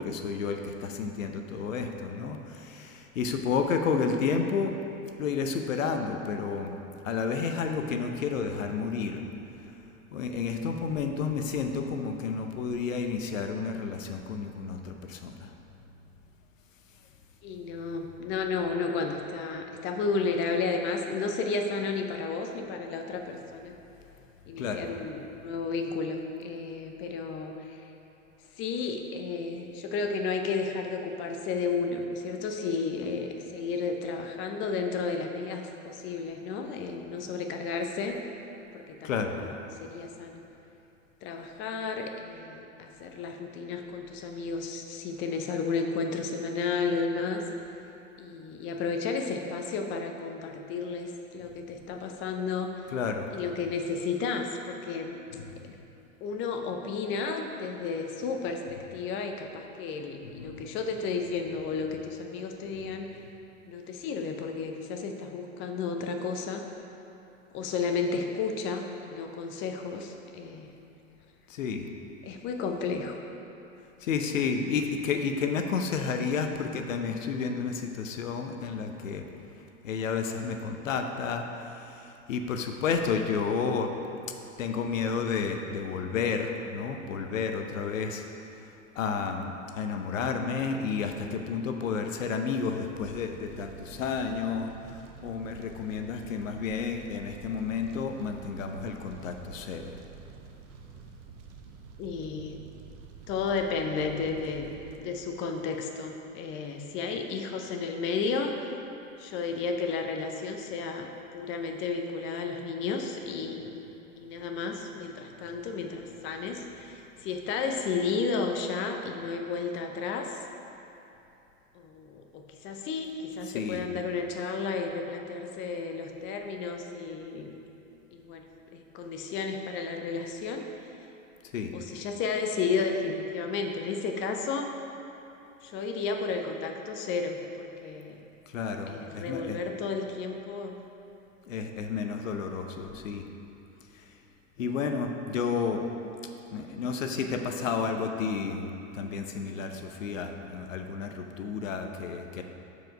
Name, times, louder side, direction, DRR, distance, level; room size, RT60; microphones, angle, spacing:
voice 1, 0.0-4.8 5.2-9.3 10.1-15.5 24.6-24.9 39.0-39.4 52.9-53.3 55.3-55.6 60.2-60.8 71.5-71.9 74.0-79.3 79.8-83.9 84.6-88.3 89.0-100.0 123.5-123.9 131.5-131.7 138.5-139.6 141.5-143.2 143.9-144.0 144.6-145.8 146.5-152.4, left 5 dB, 70° left, 5 dB, 0.8 m, -31 dB
voice 2, 17.4-23.8 24.5-27.8 28.6-38.2 38.7-39.1 39.4-39.5 39.8-40.4 41.2-47.4 48.2-52.7 53.3-55.2 55.6-55.8 56.2-63.1 63.7-66.6 67.5-70.7 72.2-73.2 102.0-102.7 103.3-104.7 105.0-108.7 109.2-111.1 111.3-113.7 114.2-120.4 121.7-127.6 128.1-128.5 128.7-130.7 131.7-134.7 135.6-138.2 138.9-140.7 144.6-144.7, left 4 dB, 30° left, 4 dB, 0.6 m, -32 dB
Fire, 93.0-105.0, right 5 dB, 65° right, 0.9 m, -48 dB
7.4 x 4.8 x 5.2 m, 2.9 s
hypercardioid pair, 100°, 40 cm